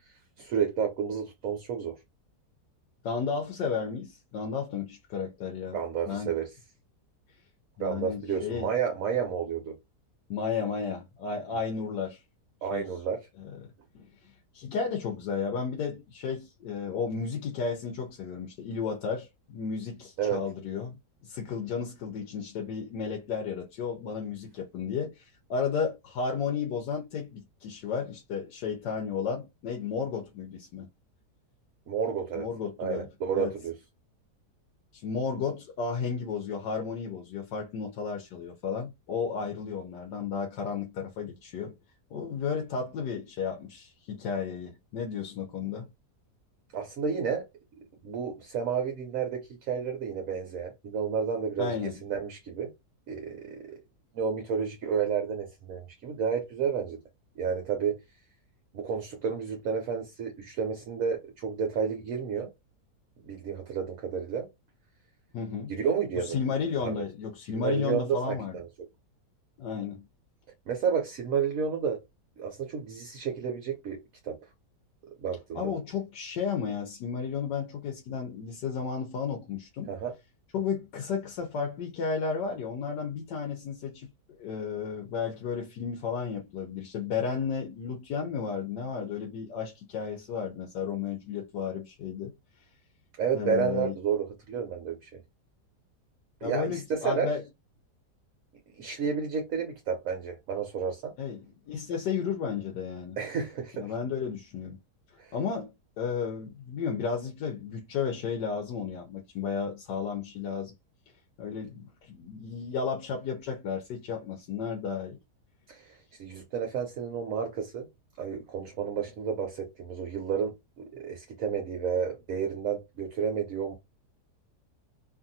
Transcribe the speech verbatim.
Sürekli aklımızda tutmamız çok zor. Gandalf'ı sever miyiz? Gandalf da müthiş bir karakter ya. Gandalf'ı ben... severiz. Gandalf yani biliyorsun şey... Maya, Maya mı oluyordu? Maya Maya. Ay, Aynurlar. Aynurlar. Ee, hikaye de çok güzel ya. Ben bir de şey e, o müzik hikayesini çok seviyorum. İşte Ilúvatar müzik evet. çaldırıyor. Sıkıl, canı sıkıldığı için işte bir melekler yaratıyor. Bana müzik yapın diye. Arada harmoniyi bozan tek bir kişi var. İşte şeytani olan. Neydi? Morgoth muydu ismi? Morgoth evet. Morgoth, aynen. Evet. Doğru evet. hatırlıyorsun. Şimdi Morgoth ahengi bozuyor, harmoniyi bozuyor. Farklı notalar çalıyor falan. O ayrılıyor onlardan. Daha karanlık tarafa geçiyor. O böyle tatlı bir şey yapmış hikayeyi. Ne diyorsun o konuda? Aslında yine bu semavi dinlerdeki hikayeleri de yine benzeyen. Yine onlardan da biraz Aynen. esinlenmiş gibi. Ee, o mitolojik öğelerden esinlenmiş gibi. Gayet güzel bence de. Yani tabii bu konuştuklarımız Yüzüklerin Efendisi üçlemesinde çok detaylı girmiyor. Bildiğim, hatırladığım kadarıyla. Hı hı. Giriyor muydu ya? Silmarillion'da. Yok, Silmarillion'da falan var. Aynen. Mesela bak, Silmarillion'u da aslında çok dizisi çekilebilecek bir kitap. Baktığında. Ama o çok şey ama ya, Silmarillion'u ben çok eskiden lise zamanı falan okumuştum. Aha. Çok böyle kısa kısa farklı hikayeler var ya, onlardan bir tanesini seçip e, belki böyle filmi falan yapılabilir. İşte Beren'le Lúthien mi vardı? Ne vardı? Öyle bir aşk hikayesi vardı. Mesela Romeo and Juliet vari bir şeydi. Evet, Beren ee, vardı. Doğru. Hatırlıyorum ben de öyle bir şey. Ya, ya isteseler abi, işleyebilecekleri bir kitap bence. Bana sorarsan. Hey, istese yürür bence de yani. Ya ben de öyle düşünüyorum. Ama e, bilmiyorum, birazcık da bütçe ve şey lazım onu yapmak için. Bayağı sağlam bir şey lazım. Öyle yalap şap yapacaklarsa hiç yapmasınlar daha iyi. İşte Yüzüklerin Efendisi'nin o markası, konuşmanın başında da bahsettiğimiz o yılların eskitemediği ve değerinden götüremediği o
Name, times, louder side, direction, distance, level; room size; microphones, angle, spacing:
voice 1, 0.4-2.0 5.7-6.5 7.8-9.7 12.6-13.2 20.2-20.4 31.9-32.5 32.8-33.7 46.7-47.5 48.0-52.7 53.1-53.8 54.1-57.0 57.4-58.0 58.7-62.5 63.2-64.5 65.7-66.4 66.8-67.0 67.5-68.7 70.7-72.0 72.4-74.4 75.2-75.7 79.9-80.1 93.2-95.1 96.4-97.3 98.8-101.1 103.2-103.9 105.2-105.3 115.7-117.9 118.2-123.7, right 7 dB, 60° right, 1.0 m, -31 dB
voice 2, 3.0-5.8 6.1-6.3 7.8-8.7 10.3-12.2 12.7-12.9 13.4-13.5 13.9-20.9 21.2-30.9 32.3-33.1 33.3-33.5 34.9-41.8 42.1-45.9 51.6-52.0 65.3-65.7 66.1-68.6 69.6-70.0 75.5-79.9 80.5-92.3 93.3-93.9 96.4-97.4 101.2-103.2 103.7-104.8 105.3-110.7 111.4-115.2, left 6 dB, 85° left, 1.3 m, -33 dB
3.0 x 2.5 x 2.6 m
omnidirectional pair, 1.8 m